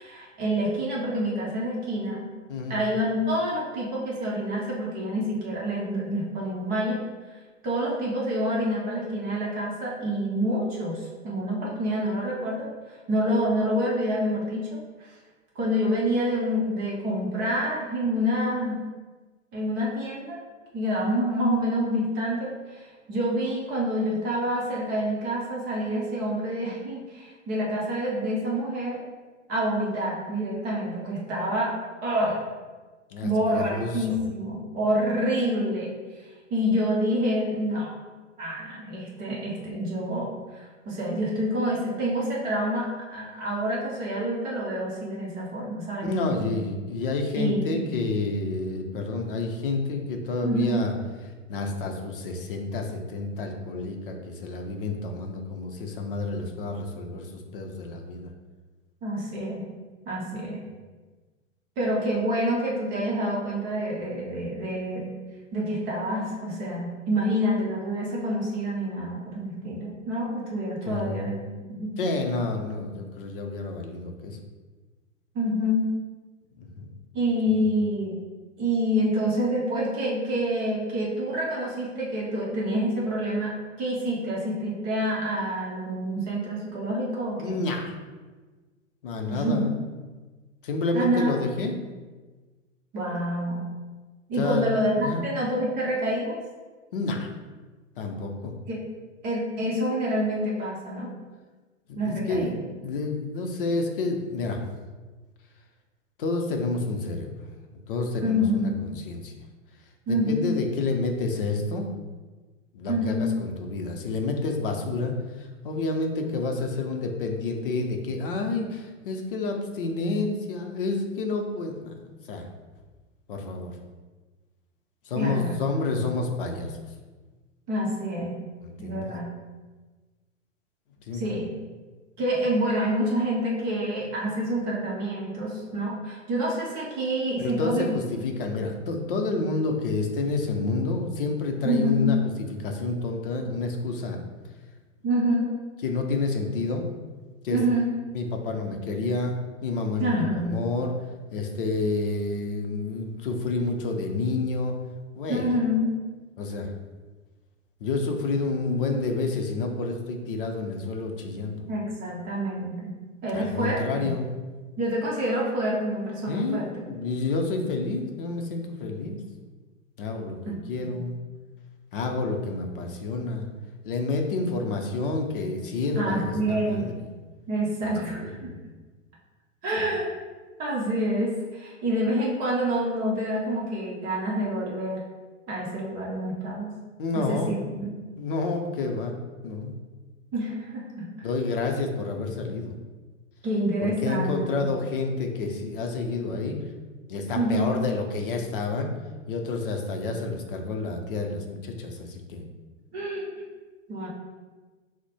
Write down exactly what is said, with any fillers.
en la esquina, porque mi casa es de esquina, Ujú. ahí van todos los tipos que se orinarse, porque ya ni siquiera les, les ponen un baño. Todos los tipos se iban a orinar para la esquina de la casa y muchos, en una oportunidad, no lo recuerdo, no lo, no lo voy a olvidar, mejor dicho, cuando yo venía de, un- de comprar en una, en una tienda que quedaba más o menos distante, yo vi cuando yo estaba cerca de mi casa salir ese hombre de ahí, de la casa de, de esa mujer, a vomitar directamente, porque estaba ugh, Asqueroso. borrachísimo, horrible. Y yo dije, no, Ana, este, este, yo, o sea, yo estoy con ese, tengo ese trauma, a- ahora que soy adulta lo veo así de esa forma, ¿sabes? No, Yo, y, y hay y, gente que, perdón, hay gente que ujú, todavía hasta sus sesenta, setenta alcohólica que se la viven tomando como si esa madre les fuera a resolver sus pedos de la vida. así es, así es. Pero qué bueno que tú te hayas dado cuenta de, de, de, de, de que estabas, o sea, imagínate, no te hubiese conocido ni nada por el estilo, ¿no? Estuvieras Sí, todavía bien. sí, no, no, yo creo ya hubiera valido que eso. Ujú. Ujú. Sí. Y, y entonces después que, que, que tú reconociste que tú tenías ese problema, ¿qué hiciste? ¿Asististe a, a algún centro psicológico o qué? No, a nada. Ah, Simplemente lo nada. dejé. Wow. O ¿Y sea, cuando lo ya, dejaste no tuviste recaídas? no, tampoco. Que el- eso generalmente pasa, ¿no? Las Es que, recaídas. de- no sé, es que, mira, todos tenemos un cerebro, todos tenemos una Ujú, conciencia. Depende ujú, de qué le metes a esto, lo que hagas ujú. con tu vida. Si le metes basura, obviamente que vas a ser un dependiente de que, ay, es que la abstinencia, es que no puedo. No, o sea, por favor, somos Claro, hombres, somos payasos, así es, es ¿entiendes? verdad. Sí. Sí. Que, eh, bueno, hay mucha gente que hace sus tratamientos, ¿no? Yo no sé si aquí, Pero si en todos se Colombia... justifican, mira, to- todo el mundo que esté en ese mundo siempre trae una Ujú, justificación tonta, una excusa ujú, que no tiene sentido, que es ujú. mi papá no me quería, mi mamá no me dio Ajá. amor, este, mm, sufrí mucho de niño, güey, Ujú. o sea, yo he sufrido un buen de veces y no por eso estoy tirado en el suelo chillando. Exactamente. Eres Al fuerte. contrario, Yo te considero fuerte, una persona sí, fuerte. y yo soy feliz, yo me siento feliz, hago lo que quiero, hago lo que me apasiona, le meto información que sirva a Así esta es. madre. Exacto. Así es. Y de vez en cuando no, no te da como que ganas de volver a ese lugar donde estabas, ese No, sitio. no, que va, no. Doy gracias por haber salido, Qué porque he interesante. encontrado gente que sí ha seguido ahí y está peor Ujú. de lo que ya estaban y otros hasta ya se los cargó la tía de las muchachas, así que Wow.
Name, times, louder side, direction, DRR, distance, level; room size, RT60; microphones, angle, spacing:
voice 1, 0.0-2.3 2.7-7.0 7.6-12.7 13.1-15.1 15.6-18.8 19.5-20.4 20.7-29.0 29.5-31.8 32.0-32.4 33.2-35.9 36.5-38.0 38.4-46.6 47.3-47.9 50.4-50.8 59.0-59.7 60.1-60.6 61.8-65.1 65.5-71.9 75.3-75.9 77.1-78.2 78.6-87.6 89.3-89.6 90.9-91.3 92.9-93.7 94.3-96.4 98.7-98.8 99.2-101.1 102.0-102.6 108.2-108.8 110.1-110.5 112.9-113.3 125.2-125.6 127.7-128.4 128.8-129.3 131.1-131.5 132.2-137.9 141.6-142.1 145.0-145.5 147.5-147.9 150.0-150.6 155.3-156.0 161.7-163.0 163.2-164.1 164.8-166.8 170.4-171.0 175.9-176.9 177.5-178.5 179.6-180.1 180.6-185.0 185.5-186.7 187.1-187.9 190.3-191.1 193.4-194.6 197.3-197.8 202.9-203.3 203.9-204.1, equal, 25° right, -4 dB, 0.8 m, -27 dB
voice 2, 2.5-2.8 33.1-34.2 46.0-50.9 51.5-58.3 70.9-71.3 72.0-74.4 76.6-76.9 77.5-77.7 87.4-88.0 89.0-89.7 90.6-91.8 94.3-94.7 95.0-95.3 96.9-97.3 98.0-98.5 101.9-104.6 106.2-107.3 107.9-109.3 110.1-111.9 112.7-122.0 122.3-122.5 123.3-123.8 125.0-126.8 128.6-129.1 131.0-131.2 137.4-144.2 145.8-146.9 147.4-147.6 148.1-150.9 151.3-154.7 155.1-155.5 156.4-156.7 157.8-161.6 163.3-164.3 166.3-169.2 170.0-171.2 171.9-173.5 173.8-177.1 177.8-178.6 187.0-187.5 188.2-189.1 189.4-189.7 191.2-192.7 193.8-196.6 197.1-198.9 199.3-202.5, left 3 dB, 45° left, 3 dB, 0.6 m, -29 dB
3.9 x 2.1 x 4.5 m, 1.3 s
figure-of-eight pair, 105°, 39 cm